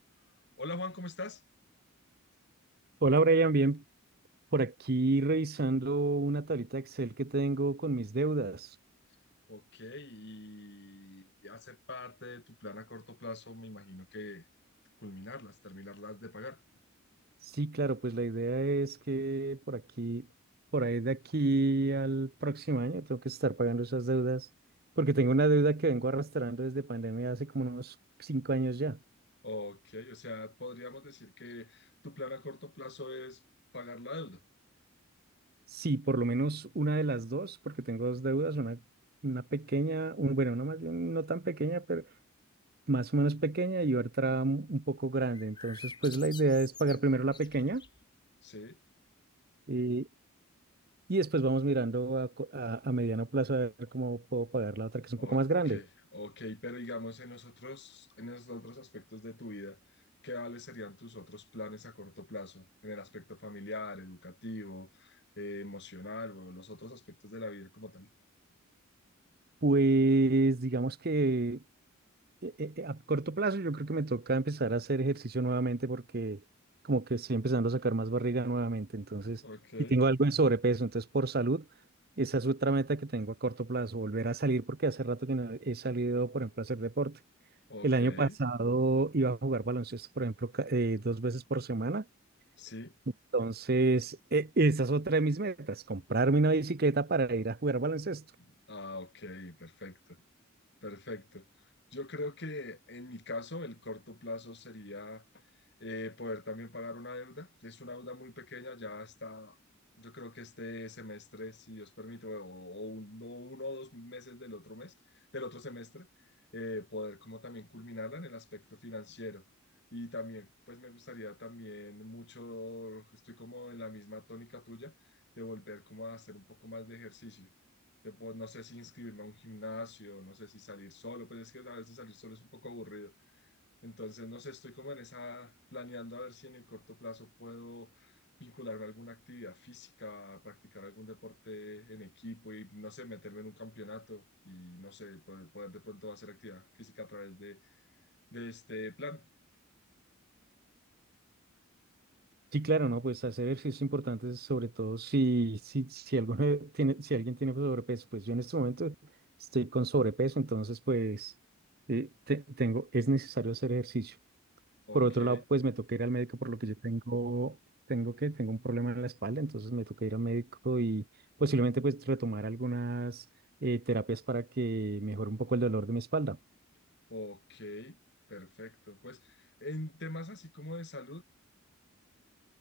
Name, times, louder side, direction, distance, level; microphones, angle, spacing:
voice 1, 0.6-1.4 9.5-14.4 15.0-16.6 29.4-33.4 33.7-34.4 48.4-48.8 55.2-55.4 55.7-55.8 56.1-59.8 60.2-68.1 79.4-80.0 87.7-88.4 92.6-92.9 98.7-100.2 100.8-101.5 101.9-105.2 105.8-109.6 110.0-116.1 116.5-119.4 119.9-124.9 125.4-127.5 128.0-133.1 133.8-138.1 138.4-147.6 148.3-149.3 164.9-165.4 177.1-178.0 178.3-181.2, left 2 dB, 55° left, 5.5 m, -43 dB
voice 2, 3.0-3.8 4.5-8.7 17.5-20.3 20.7-24.5 25.0-27.9 28.2-29.0 35.7-38.8 39.2-42.1 42.9-47.8 49.7-50.1 51.1-55.8 69.6-71.6 72.4-76.4 76.9-79.4 79.9-81.6 82.2-87.2 87.8-92.0 93.3-98.2 152.5-158.9 159.5-161.3 161.9-164.1 164.9-167.6 167.9-171.0 171.4-173.2 173.6-176.4, right 2 dB, 45° right, 0.9 m, -30 dB
sound 1, 45.3-48.0, left 5 dB, 20° left, 3.3 m, -47 dB
head